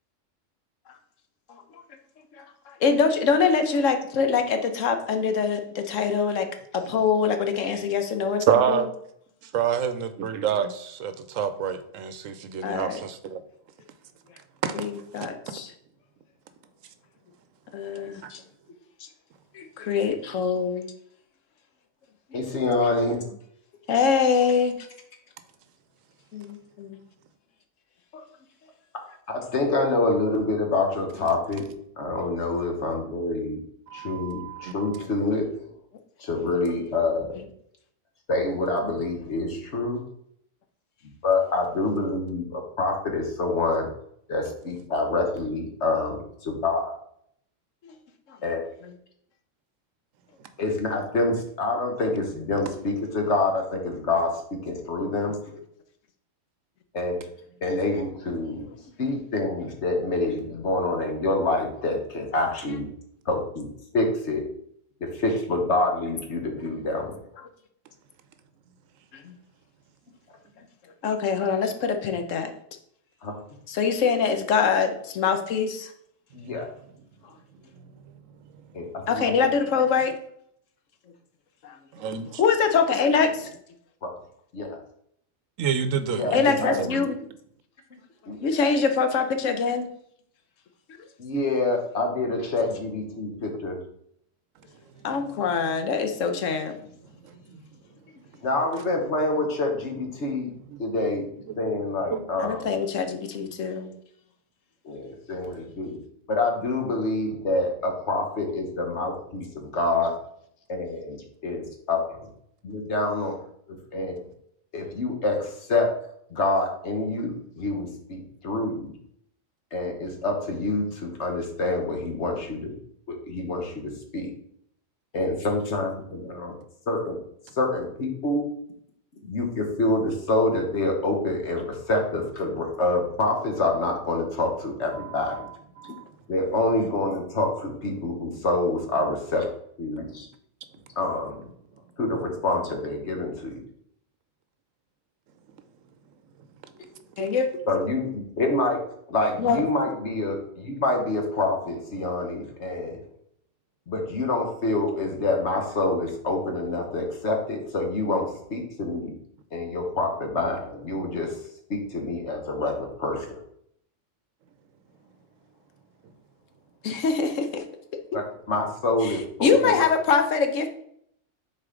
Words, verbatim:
It don't it don't it let you like put like at the top under the the title like a poll like where they can answer yes or no or Try something? try hitting the three dots at the top right and see if you get any All right. options for that. Three dots. Uh, create poll. Hey, Siani. Hey. I think I know a little bit about your topic. I don't know if I'm very true true to it to really uh, say what I believe is true. But I do believe a prophet is someone that speaks directly um, to God. And it's not them, I don't think it's them speaking to God. I think it's God speaking through them. And and able to see things that may be going on in your life that can actually help you fix it, to fix what God needs you to do down there. Okay, hold on. Let's put a pin at that. Huh? So you saying that it's God's mouthpiece? Yeah. Okay, did I do the poll right? Um, Who is that talking? A-Nex? Well, yeah. Yeah, you did the. Yeah. A-Nex, that's you. You changed your profile picture again? Yeah, I did a Chat G P T picture. I'm crying. That is so champ. Now, I've been playing with Chat G P T today, saying like... Um, I've been playing with Chat G P T too. Yeah, saying what it do. But I do believe that a prophet is the mouthpiece of God, and it's up. You're down on earth, and if you accept God in you, He will speak through you. And it's up to you to understand what He wants you to what He wants you to speak. And sometimes um, certain certain people, you can feel the soul that they're open and receptive, because uh, prophets are not going to talk to everybody. They're only going to talk to people whose souls are receptive to, um, to the response that they're giving to you. So you, it might, like, yeah. you might be a, you might be a prophet, Siani, and, but you don't feel as that my soul is open enough to accept it, so you won't speak to me in your prophet mind. You will just speak to me as a regular person. But my soul is. You might have a prophetic gift.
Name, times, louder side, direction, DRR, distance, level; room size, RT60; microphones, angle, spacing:
voice 1, 2.8-8.8 12.6-13.0 14.7-15.7 17.7-18.4 19.5-20.9 23.9-24.9 26.3-27.0 28.1-28.2 47.8-48.0 48.8-48.9 69.2-69.3 71.0-72.5 73.7-75.9 79.1-80.1 81.6-81.7 82.4-83.5 86.3-87.1 88.4-89.9 95.0-96.8 102.4-103.9 147.2-147.5 149.4-149.6 166.8-167.6 169.0-170.7, left 5 dB, 75° left, 7 dB, 1.1 m, -24 dB
voice 2, 8.5-8.9 9.4-13.4 14.6-15.6 18.2-18.3 33.9-35.0 82.0-82.3 85.6-87.0 95.0-95.1 96.3-96.4 97.1-97.6 100.4-100.8 101.5-101.6 102.1-102.2 134.9-136.0, right 8 dB, 85° right, 10 dB, 1.0 m, -28 dB
voice 3, 22.3-23.2 29.3-31.6 32.0-33.6 33.9-35.5 36.2-37.4 38.3-40.0 41.0-43.9 44.3-46.9 48.4-48.6 50.6-55.4 56.9-57.2 57.6-58.6 59.0-62.9 63.2-63.7 63.9-64.4 65.0-67.2 73.2-73.3 76.3-76.7 78.7-79.3 84.0-84.1 84.5-84.8 86.1-86.9 88.3-88.4 91.2-93.8 98.4-100.5 100.8-101.3 101.6-102.7 104.8-106.0 106.3-110.1 110.8-110.9 111.4-112.0 112.7-113.4 113.7-114.2 114.7-115.9 116.3-118.9 119.7-122.7 123.1-124.3 125.1-126.5 126.9-127.2 127.5-128.5 129.2-135.5 136.3-139.5 139.8-140.3 141.0-141.3 142.0-143.6 147.7-153.0 153.9-159.1 159.5-161.3 161.7-163.4 168.1-169.8, left 2 dB, 60° left, 3 dB, 1.3 m, -26 dB
6.5 x 4.1 x 3.8 m, 0.69 s
omnidirectional pair, 1.3 m